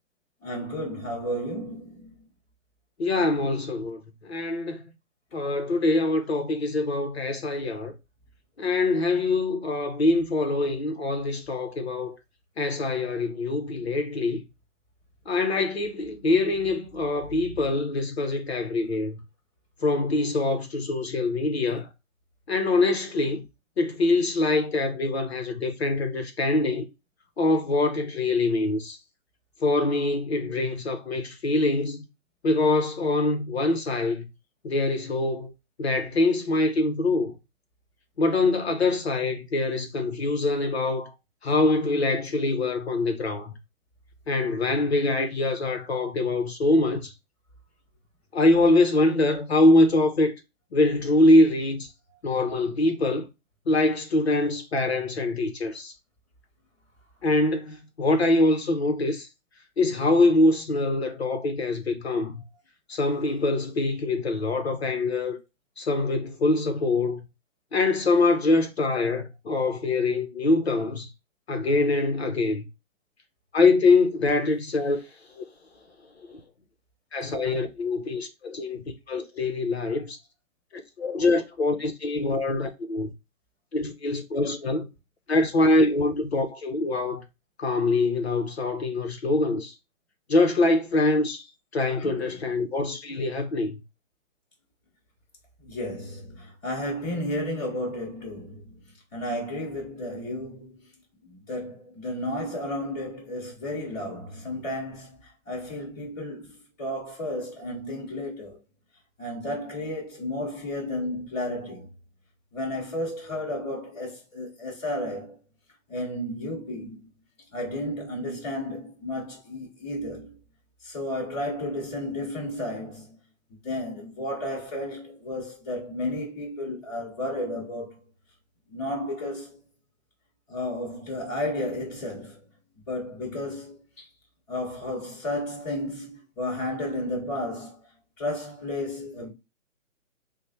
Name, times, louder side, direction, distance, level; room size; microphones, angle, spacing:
voice 1, 0.4-2.1 92.0-92.2 95.6-98.8 99.1-100.8 101.2-108.6 109.2-111.9 112.5-115.4 115.9-117.0 117.5-120.3 120.8-123.2 123.6-128.0 128.7-129.6 130.5-132.4 132.9-133.8 134.5-137.8 138.2-139.3, left 1 dB, 10° left, 0.9 m, -32 dB
voice 2, 3.0-4.8 5.3-7.9 8.6-12.2 12.6-14.4 15.3-19.2 19.8-21.9 22.5-23.4 23.8-26.9 27.4-29.0 29.6-32.1 32.4-34.3 34.6-35.5 35.8-37.3 38.2-41.1 41.4-43.5 44.3-47.1 48.3-50.3 50.7-51.9 52.2-53.3 53.7-55.9 57.2-59.3 59.8-62.4 62.9-65.4 65.8-67.2 67.7-71.1 71.5-72.6 73.5-75.0 75.4-75.5 76.3-76.4 77.1-80.2 81.0-83.1 83.7-84.9 85.3-87.2 87.6-89.7 90.3-91.4 91.7-93.8, left 2 dB, 50° left, 0.7 m, -24 dB
3.2 x 2.1 x 4.1 m
hypercardioid pair, 160°, 41 cm